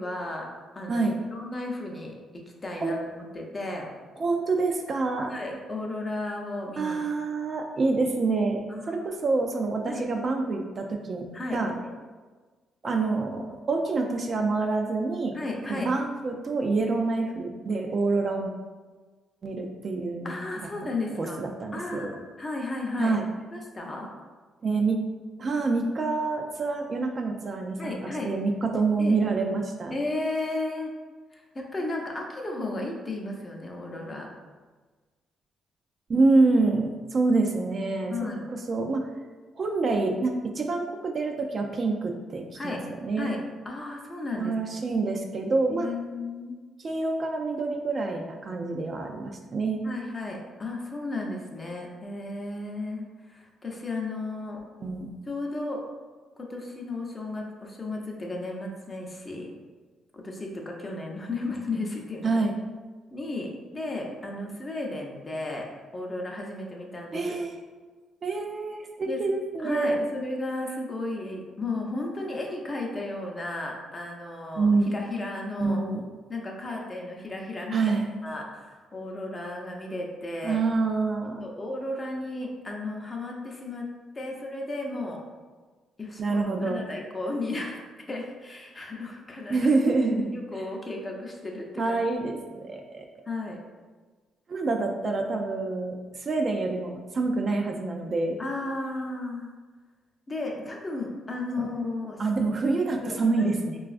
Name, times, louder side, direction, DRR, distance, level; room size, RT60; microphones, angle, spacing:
voice 1, 0.0-2.2 2.6-3.9 5.3-7.0 8.7-9.0 9.9-10.0 11.3-11.9 15.3-15.9 20.2-21.4 21.7-23.2 23.5-24.1 27.8-28.3 29.0-29.2 29.9-30.9 31.3-34.3 38.1-38.4 42.6-42.8 43.2-43.4 43.6-44.5 45.7-46.5 49.8-54.6 55.3-55.8 56.4-59.5 60.1-62.4 63.1-67.4 69.1-69.2 69.6-75.8 76.3-77.9 78.2-80.6 81.4-83.9 84.1-85.2 86.0-87.8 88.1-89.7 90.3-92.0 93.3-93.6 98.4-99.5 100.3-102.3 103.0-103.5, left 2 dB, 25° left, 0 dB, 0.6 m, -34 dB
voice 2, 4.2-5.3 6.8-11.3 11.5-11.7 12.8-15.3 15.7-18.5 19.4-20.3 20.8-20.9 21.2-22.1 23.0-23.2 24.6-25.0 25.4-29.9 36.1-39.1 39.6-43.3 44.4-45.9 46.8-49.9 54.8-55.1 62.2-62.5 67.1-67.5 68.2-70.0 74.6-74.9 75.6-76.0 77.7-78.1 80.4-81.4 86.2-86.8 89.5-90.3 91.8-93.1 94.5-98.4 101.6-101.7 102.2-103.8, right 3 dB, 40° right, 3 dB, 0.3 m, -27 dB
3.9 x 2.3 x 2.4 m, 1.4 s
cardioid pair, 90°, 0 cm